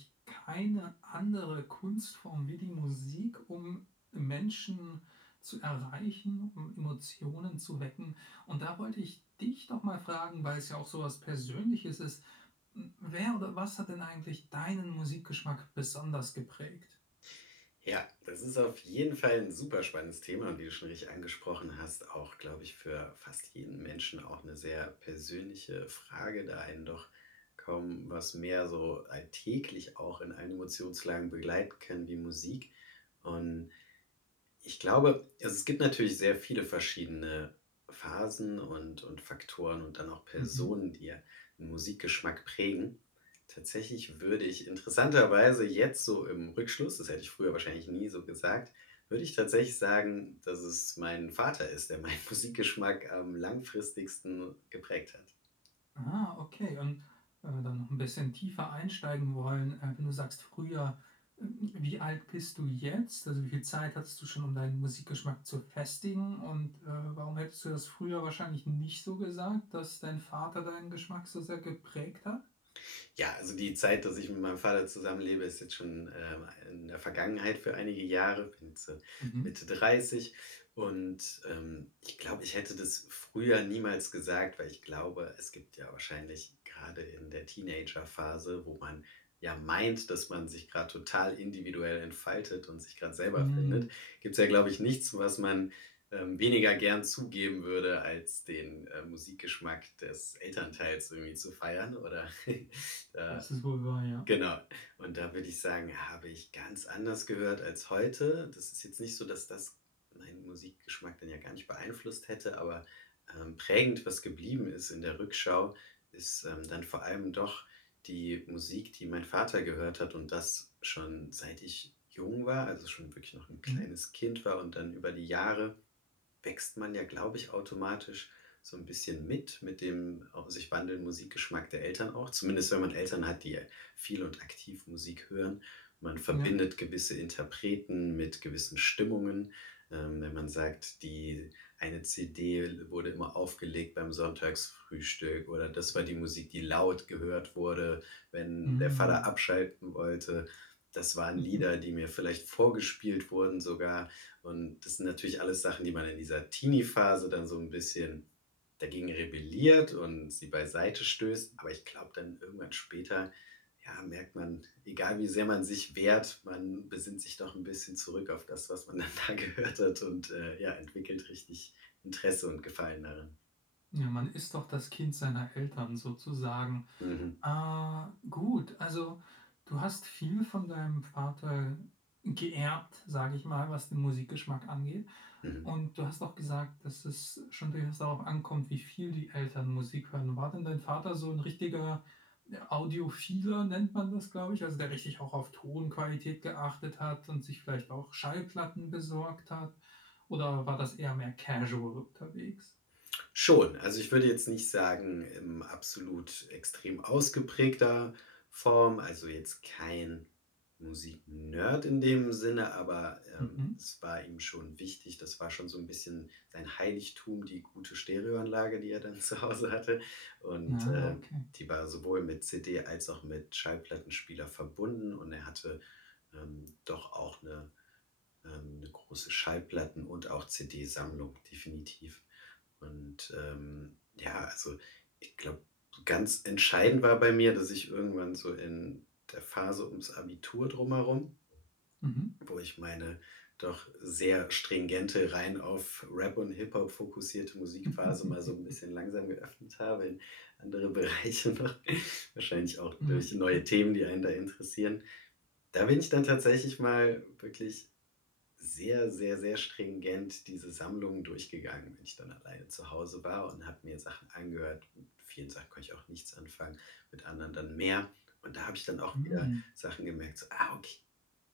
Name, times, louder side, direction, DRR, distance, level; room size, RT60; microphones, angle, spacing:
voice 1, 0.0-3.8 4.1-12.5 12.7-16.8 40.3-40.7 56.0-72.4 79.2-79.5 93.3-93.9 103.3-104.3 123.7-123.9 136.3-136.5 148.6-149.2 151.5-151.6 173.9-181.9 182.2-202.7 213.4-213.7 220.7-221.4 242.0-242.3 247.8-248.3 253.0-253.2 253.5-253.6 269.1-269.6, right 1 dB, 20° left, -1 dB, 0.9 m, -37 dB
voice 2, 17.2-17.6 17.9-27.0 27.6-33.0 33.2-33.6 34.6-37.5 37.9-42.9 43.7-48.8 49.1-55.2 72.8-79.3 79.5-85.5 85.8-103.4 104.3-109.7 110.1-117.8 118.0-121.8 122.1-125.7 126.4-134.3 134.6-150.7 150.9-158.2 158.8-163.6 163.8-164.6 164.9-173.3 177.0-177.4 185.4-185.7 203.3-210.2 210.8-216.2 216.5-221.2 221.5-226.0 226.3-227.6 228.4-232.5 232.8-233.9 234.2-235.0 235.4-235.5 236.1-239.0 239.3-241.3 242.5-249.5 249.8-255.2 255.7-257.8 258.7-265.0 265.3-268.1 268.4-269.5 269.8-271.0, left 2 dB, 80° left, 6 dB, 0.8 m, -35 dB
2.5 x 2.4 x 2.6 m, 0.23 s
head